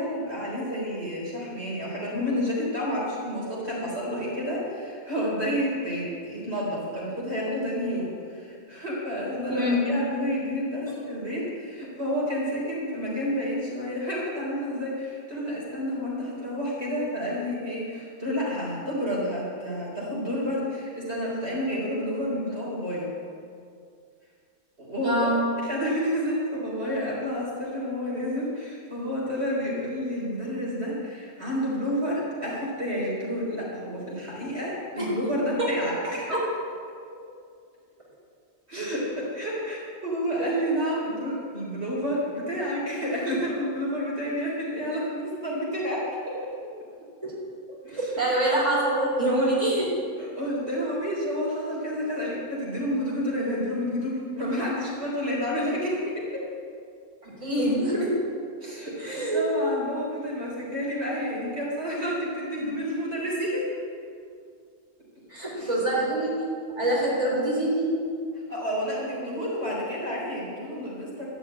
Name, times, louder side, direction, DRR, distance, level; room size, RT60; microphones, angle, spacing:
voice 1, 0.0-23.1 24.8-36.4 38.7-46.5 47.8-48.1 50.2-56.5 58.6-63.7 65.5-65.7 68.5-71.3, equal, 55° right, -6 dB, 4.1 m, -30 dB
voice 2, 9.5-9.9 25.0-25.4 35.0-35.1 36.3-36.4 47.2-47.3 47.9-49.9 57.2-58.2 59.0-59.4 65.3-66.4 66.8-67.9, right 1 dB, 25° right, -7 dB, 3.8 m, -25 dB
13.0 x 7.1 x 8.9 m, 2.3 s
omnidirectional pair, 1.3 m